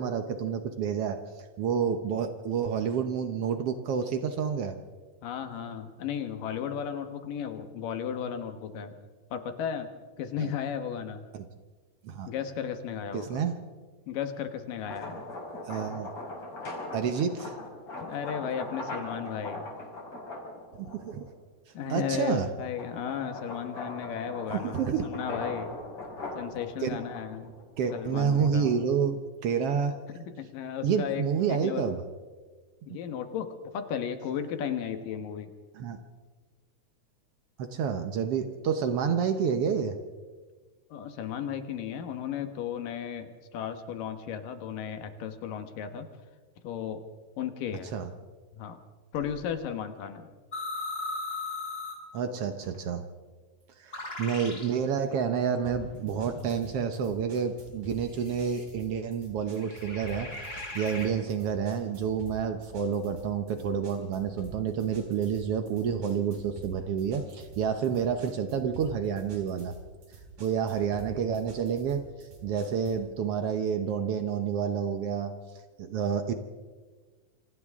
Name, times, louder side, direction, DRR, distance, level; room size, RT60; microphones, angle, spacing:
voice 1, 0.0-4.8 10.4-10.5 11.3-11.5 12.0-12.3 13.1-13.6 15.6-16.1 16.9-17.6 20.8-21.3 21.9-22.5 24.5-25.2 26.8-27.0 27.8-30.0 30.8-32.0 35.7-36.0 37.6-40.0 47.9-48.1 52.1-53.1 53.8-69.8 70.4-75.4 75.8-76.3, right 7 dB, 80° right, 7 dB, 1.3 m, -29 dB
voice 2, 5.2-9.0 9.3-9.9 10.2-11.3 12.3-13.4 14.1-15.2 18.0-19.7 21.7-25.7 26.4-27.5 27.9-28.7 30.4-31.2 31.5-31.9 32.9-35.5 40.9-46.1 46.6-47.0 47.4-48.0 48.5-48.8 49.1-50.3, left 8 dB, 75° left, 7 dB, 2.9 m, -34 dB
sound 1, 14.7-21.3 21.8-29.0, left 2 dB, 40° left, 5.6 m, -40 dB
sound 2, 49.1-49.4 50.5-52.0 52.6-52.8 53.9-54.8 55.5-57.2 58.1-58.6 59.5-61.2, left 2 dB, 15° left, 5.6 m, -39 dB
sound 3, 55.7-73.1, right 4 dB, 60° right, 5.3 m, -47 dB
27.5 x 25.5 x 3.7 m, 1.4 s
omnidirectional pair, 4.1 m